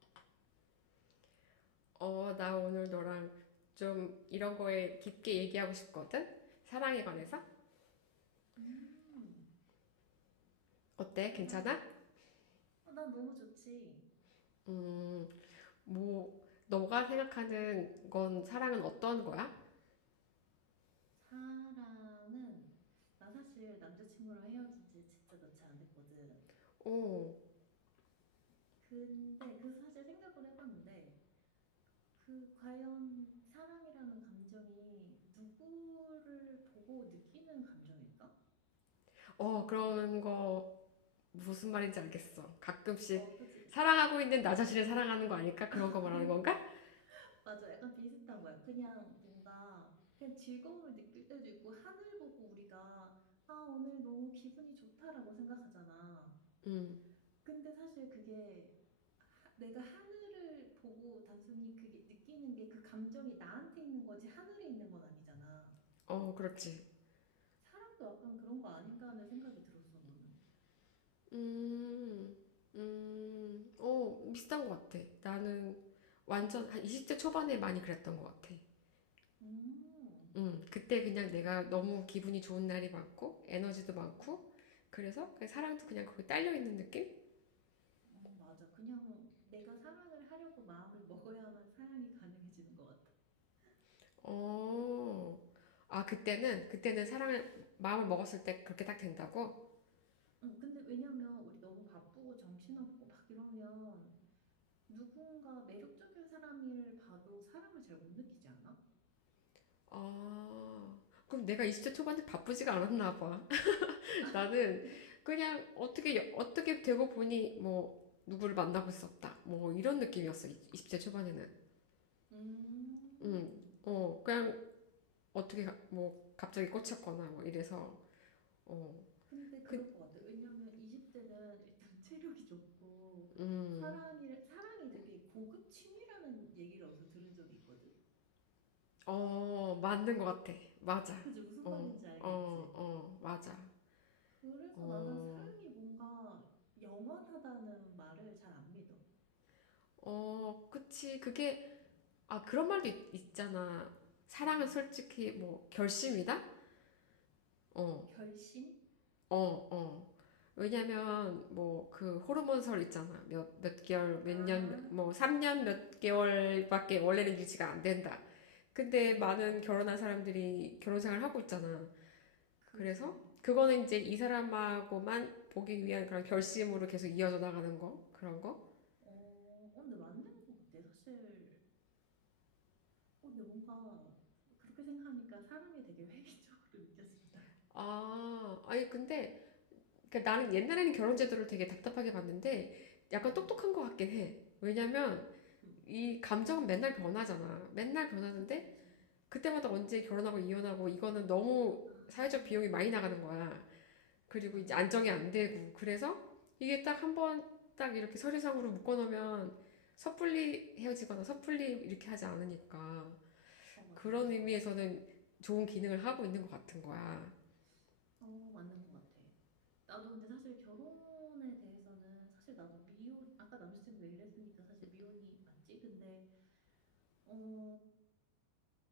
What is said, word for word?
어, 나 오늘 너랑 좀 이런 거에 깊게 얘기하고 싶거든? 사랑에 관해서? 음, 어때? 괜찮아? 어, 난 너무 좋지. 음, 뭐, 너가 생각하는 건 사랑은 어떤 거야? 사랑은, 나 사실 남자친구랑 헤어진 지 진짜 며칠 안 됐거든. 오, 근데 그 사실 생각을 해봤는데, 그 과연 사랑이라는 감정이 누구를 보고 느끼는 감정일까? 어, 그런 거 무슨 말인지 알겠어. 가끔씩 어, 그치. 사랑하고 있는 나 자신을 사랑하는 거 아닐까? 그런 거 말하는 건가? 맞아, 약간 비슷한 거야. 그냥 뭔가 그냥 즐거움을 느낄 때도 있고 하늘 보고 우리가 아 오늘 너무 기분이 좋다라고 생각하잖아. 음, 근데 사실 그게 하- 내가 하늘을 보고 단순히 그게 느끼는 게 그 감정이 나한테 있는 거지 하늘에 있는 건 아니잖아. 어, 그렇지. 사람도 약간 그런 거 아닐까 하는 생각이 들었어, 너는. 음, 음, 어, 비슷한 것 같아. 나는 완전 한 이십 대 초반에 많이 그랬던 것 같아. 음, 음, 그때 그냥 내가 너무 기분이 좋은 날이 많고, 에너지도 많고, 그래서 그냥 사랑도 그냥 거기 딸려 있는 느낌? 어, 맞아. 그냥 내가 사랑을 하려고 마음을 먹어야만 사랑이 가능해지는 것 같아. 어, 아, 그때는, 그때는 사랑을, 마음을 먹었을 때 그렇게 딱 된다고? 응, 근데 왜냐면 우리 너무 바쁘고 정신없고 막 이러면 누군가 매력적인 사람을 봐도 사랑을 잘 못 느끼지 않아? 아, 그럼 내가 이십 대 초반에 바쁘지가 않았나 봐. 나는 그냥 어떻게, 어떻게 되고 보니 뭐, 누구를 만나고 있었다. 뭐, 이런 느낌이었어, 이십 대 초반에는. 음, 음, 어, 그냥 어떻게, 가- 뭐, 갑자기 꽂혔거나 뭐 이래서, 어, 근데 그럴 그, 것 같아. 왜냐면 이십 대는 일단 체력이 좋고 음, 사랑이 사랑이 되게 고급 취미라는 얘기를 어디서 들은 적이 있거든. 어, 맞는 것 같아. 맞아. 그지 무슨 어, 말인지 어, 알겠지? 어, 맞아. 그래서 나는 어, 사랑이 뭔가 영원하다는 말을 잘 안 믿어. 어, 그치. 그게, 아, 그런 말도 있, 있잖아. 사랑은 솔직히 뭐, 결심이다? 어, 결심? 어, 어. 왜냐면, 뭐, 그 호르몬설 있잖아. 몇, 몇 개월, 몇 년, 아, 뭐, 삼 년 몇 개월밖에 원래는 유지가 안 된다. 근데 많은 결혼한 사람들이 결혼 생활을 하고 있잖아. 그지. 그래서, 그거는 이제 이 사람하고만 보기 위한 그런 결심으로 계속 이어져 나가는 거? 그런 거? 어, 어, 근데 맞는 것 같아. 사실 어, 근데 뭔가 그렇게 생각하니까 사람이 되게 회의적으로 느껴진다. 아, 아니, 근데, 그러니까 나는 옛날에는 결혼 제도를 되게 답답하게 봤는데, 약간 똑똑한 것 같긴 해. 왜냐면, 이 감정은 맨날 변하잖아. 맨날 그치, 변하는데, 그치. 그때마다 언제 결혼하고 이혼하고 이거는 너무 사회적 비용이 많이 나가는 거야. 그리고 이제 맞아. 안정이 안 되고. 그래서 이게 딱 한 번 딱 이렇게 서류상으로 묶어놓으면 섣불리 헤어지거나 섣불리 이렇게 하지 않으니까 어, 맞아, 그런 맞아. 의미에서는 좋은 기능을 하고 있는 것 같은 거야. 어, 맞는 것 같아. 나도 근데 사실 결혼에 대해서는 사실 나도 미혼, 아까 남자친구 얘기를 했으니까 사실 미혼이 맞지? 근데, 어,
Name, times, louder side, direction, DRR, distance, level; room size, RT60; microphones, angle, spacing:
voice 1, 2.0-3.3 3.8-6.3 6.7-7.4 11.0-11.8 14.7-16.3 16.7-19.5 26.9-27.3 39.2-40.6 41.3-43.2 43.7-47.0 56.6-57.0 66.1-66.8 71.3-72.4 72.7-75.8 76.3-78.6 80.4-84.4 84.6-87.1 94.2-95.4 95.9-99.5 109.9-111.0 111.3-114.8 115.3-117.9 118.3-121.5 123.2-123.5 123.8-124.6 125.4-128.0 128.7-129.0 129.7-129.8 133.4-134.0 139.1-141.3 141.7-142.0 142.2-143.7 144.8-145.5 150.1-151.6 152.3-153.9 154.3-156.4 157.8-158.1 159.3-160.1 160.6-165.8 166.0-172.2 172.8-173.1 173.4-175.3 175.6-178.6 187.8-189.3 190.1-194.3 194.6-195.3 195.9-198.6 199.3-201.8 202.1-203.9 204.3-206.2 206.6-207.4 207.8-209.5 210.0-213.2 213.4-215.0 215.4-217.3, left 9 dB, 75° left, 6 dB, 2.5 m, -38 dB
voice 2, 7.0-7.3 8.6-9.5 11.3-11.8 12.9-14.1 21.2-22.7 23.2-26.5 28.8-31.2 32.2-38.3 43.1-43.8 45.7-46.4 47.0-49.9 50.2-53.1 53.5-56.4 57.5-58.7 59.3-65.8 67.6-70.4 76.4-76.6 79.4-80.4 84.1-84.3 88.0-93.0 93.6-93.8 100.4-104.1 104.9-108.8 114.2-115.0 122.3-123.8 129.3-137.9 141.3-142.8 144.4-146.5 146.8-149.0 154.4-154.8 158.1-158.8 164.2-165.0 165.6-165.7 169.0-169.6 172.6-173.3 179.0-181.6 183.2-184.2 184.5-187.5 193.2-193.5 195.6-195.8 198.4-199.0 201.9-202.6 204.5-205.2 213.8-214.4 217.7-217.8 218.2-219.3 219.9-226.3 227.3-227.8, right 4 dB, 90° right, 1 dB, 4.7 m, -52 dB
22.5 x 12.0 x 3.2 m, 0.82 s
omnidirectional pair, 5.1 m